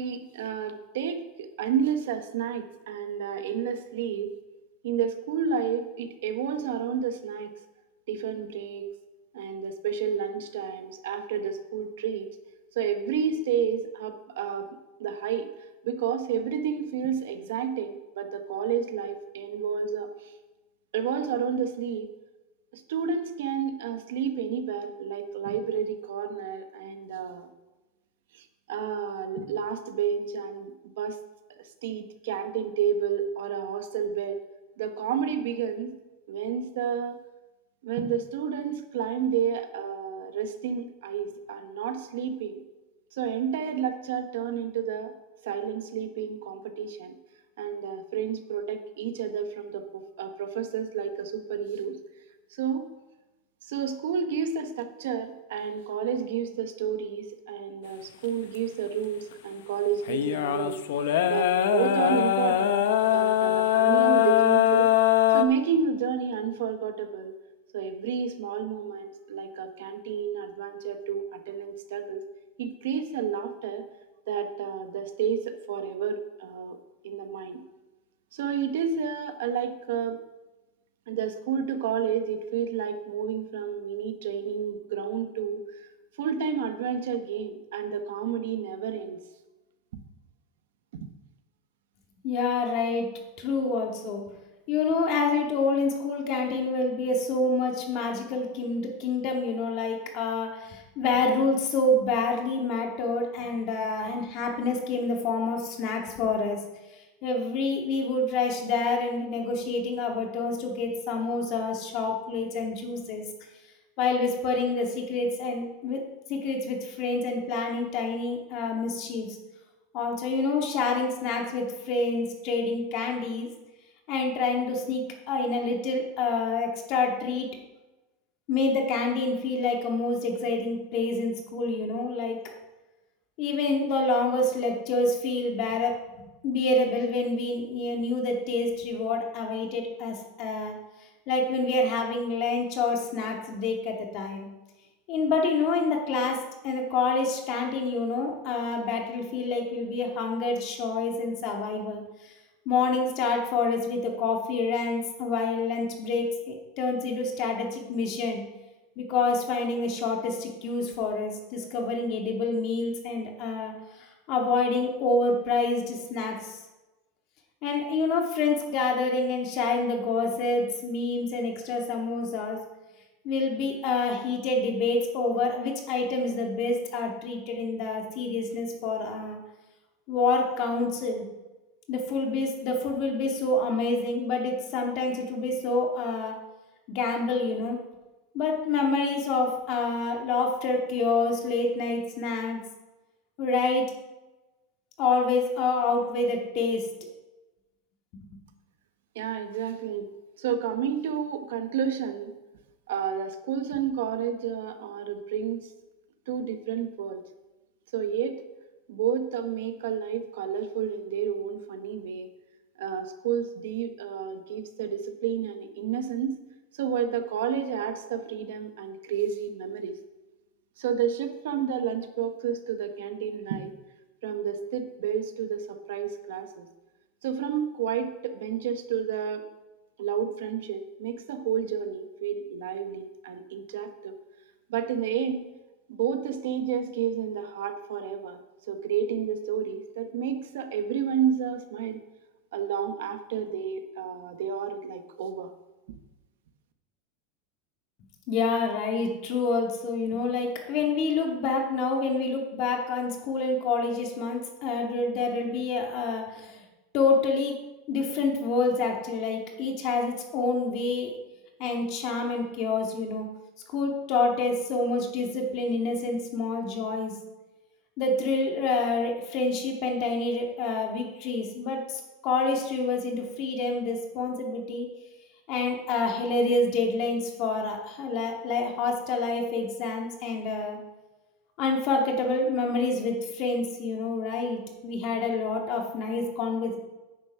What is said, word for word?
We uh, take endless uh, snacks and uh, endless sleep. In the school life, it evolves around the snacks, tiffin breaks, and the special lunch times after the school treats. So every stays up uh, the high because everything feels exciting. But the college life involves uh, revolves around the sleep. Students can uh, sleep anywhere, like library corner and uh, uh, last bench and bus seat, canteen table, or a hostel bed. The comedy begins when the when the students climb their uh, resting eyes are not sleeping. So entire lecture turn into the silent sleeping competition, and uh, friends protect each other from the prof- uh, professors like a superheroes. So so school gives the structure and college gives the stories and uh, school gives the rules and college gives the هيا على life. But both are important but uh, only in different way. So making the journey unforgettable. So every small moments like a canteen adventure to attendance struggles, it creates a laughter that uh, that stays forever uh, in the mind. So it is uh, a like uh, the school to college, it feels like moving from mini training ground to full time adventure game, and the comedy never ends. Yeah, right. True also. You know, as you told in school canteen will be a so much magical king- kingdom, you know, like uh, where rules so barely mattered and uh, and happiness came in the form of snacks for us. Every we would rush there and negotiating our turns to get samosas, chocolates, and juices, while whispering the secrets and with secrets with friends and planning tiny uh, mischiefs. Also, you know, sharing snacks with friends, trading candies, and trying to sneak uh, in a little uh, extra treat made the canteen feel like a most exciting place in school, you know, like even the longest lectures feel bear- bearable when we knew knew the taste reward awaited us, uh, like when we are having lunch or snacks break at the time. In but you know, in the class in the college canteen, you know, uh, battlefield like will be a hunger, choice, and survival. Morning start for us with the coffee runs, while lunch breaks it turns into strategic mission because finding the shortest queues for us, discovering edible meals, and uh, avoiding overpriced snacks. And you know, friends gathering and sharing the gossips, memes, and extra samosas will be uh, heated debates over which item is the best are treated in the seriousness for uh, war council. The food be the food will be so amazing, but it's sometimes it will be so uh, gamble, you know. But memories of uh, laughter, chaos, late night snacks, right, always uh, outweigh the taste. Yeah, exactly. So coming to conclusion, uh, the schools and college uh, are brings two different worlds. So yet both uh, make a life colorful in their own funny way. Uh, schools de- uh, gives the discipline and innocence. So while the college adds the freedom and crazy memories. So the shift from the lunch boxes to the canteen life, from the sit bells to the surprise classes. So from quiet benches to the loud friendship makes the whole journey feel lively and interactive. But in the end, both the stages gives in the heart forever. So creating the stories that makes uh, everyone's uh, smile uh, long after they uh, they are like over. Yeah, right. True. Also, you know, like when we look back now, when we look back on school and colleges months, uh, there there will be a, a totally different worlds actually. Like each has its own way and charm and chaos. You know, school taught us so much discipline, innocence, small joys, the thrill, uh, friendship, and tiny uh, victories. But college threw us into freedom, responsibility, and uh, hilarious deadlines for uh, li- li- hostel life exams and uh, unforgettable memories with friends. You know, right? We had a lot of nice conversations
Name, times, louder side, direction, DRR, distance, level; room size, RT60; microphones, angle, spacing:
voice 1, 0.0-4.3 4.8-7.5 8.1-8.9 9.3-12.3 12.7-14.7 15.0-15.5 15.8-20.3 20.9-22.1 22.7-27.5 28.3-31.2 31.6-34.4 34.8-36.0 36.3-37.2 37.8-42.6 43.1-45.1 45.4-47.2 47.6-52.0 52.5-52.9 53.6-60.8 61.3-62.8 63.1-64.9 65.3-67.4 67.7-72.2 72.6-73.8 74.3-76.8 77.0-77.6 78.3-80.2 81.1-85.9 86.2-89.2 90.9-91.1 199.1-200.1 200.4-202.3 202.9-205.7 206.3-207.2 207.9-208.4 208.9-212.3 212.8-216.4 216.7-220.0 220.8-223.7 224.2-226.7 227.2-229.5 230.0-234.2 234.7-235.4 235.9-238.4 238.7-242.0 242.5-245.5, right 8 dB, 90° right, 9 dB, 1.1 m, -30 dB
sound 1, 60.1-65.4, left 12 dB, 90° left, 0.7 m, -22 dB
voice 2, 92.2-94.2 94.7-106.6 107.2-113.2 114.0-116.0 116.3-119.4 119.9-123.5 124.1-127.5 128.5-132.4 133.4-140.7 141.3-144.5 145.1-152.0 152.7-158.4 159.0-163.7 164.3-166.6 167.6-172.6 173.2-179.4 180.1-181.3 181.9-186.3 186.9-187.8 188.3-192.6 193.4-193.9 195.0-196.9 248.3-256.6 256.9-257.6 257.9-261.1 261.6-263.3 263.7-267.1 268.0-274.9 275.5-280.8 281.6-286.8, left 3 dB, 50° left, 1 dB, 2.4 m, -27 dB
9.8 x 7.2 x 5.7 m, 1.1 s
supercardioid pair, 145°, 0 cm